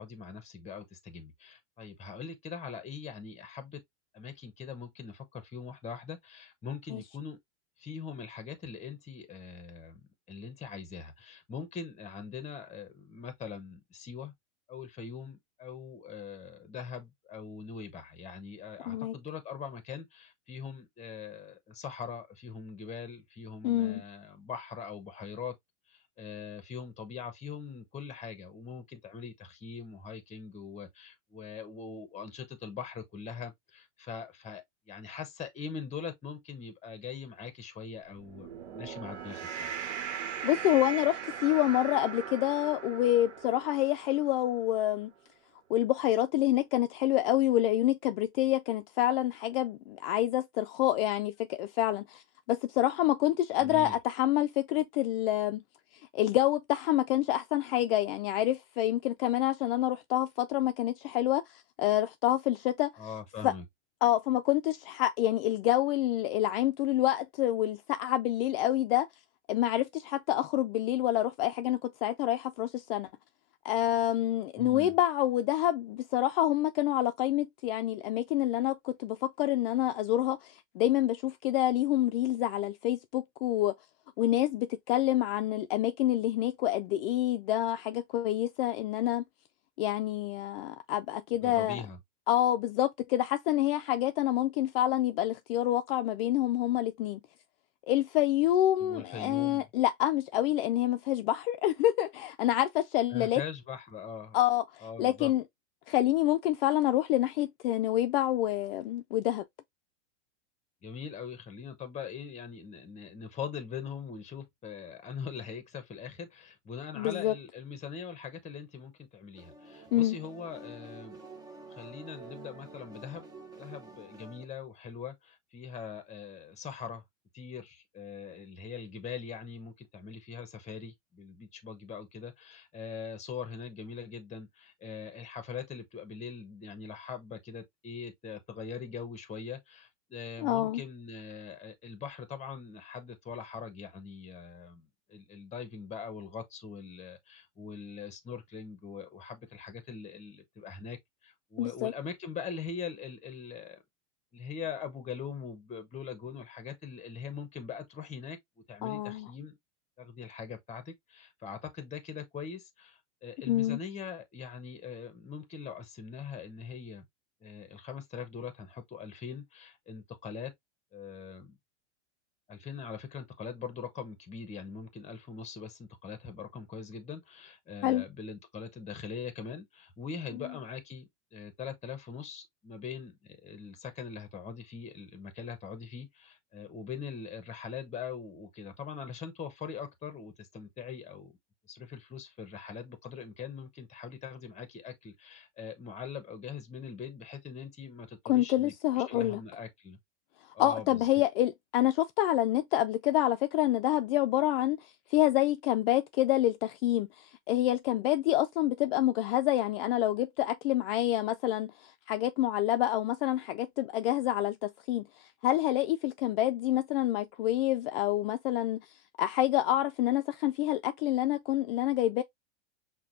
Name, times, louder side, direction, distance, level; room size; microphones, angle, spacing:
voice 1, 0.0-3.8 4.1-7.4 7.8-14.3 14.7-25.5 25.9-39.7 53.6-54.0 63.0-63.6 74.6-74.9 91.3-92.0 98.8-99.7 103.1-104.4 104.8-105.3 110.8-121.2 121.7-123.3 123.5-127.0 127.3-153.8 154.3-158.4 158.7-159.6 160.0-167.0 167.4-170.5 170.9-171.6 172.5-191.3 191.7-200.0 200.5-201.1, left 6 dB, 20° left, 1.0 m, -42 dB
voice 2, 23.6-24.0 40.4-45.1 45.7-52.2 52.5-55.6 56.1-62.9 63.4-63.5 64.0-69.1 69.5-73.1 73.6-83.7 84.2-89.2 89.8-91.8 92.3-97.2 97.9-103.4 104.3-105.4 105.9-109.4 117.0-117.3 119.9-120.2 140.4-140.8 151.6-151.9 158.8-159.3 163.5-163.8 177.8-178.0 198.3-199.4 200.6-218.8 219.2-222.2, left 14 dB, 55° left, 0.4 m, -27 dB
sound 1, 38.1-44.7, right 7 dB, 75° right, 1.0 m, -39 dB
sound 2, 119.4-124.4, right 3 dB, 10° right, 0.7 m, -49 dB
5.7 x 2.3 x 2.5 m
hypercardioid pair, 125°, 34 cm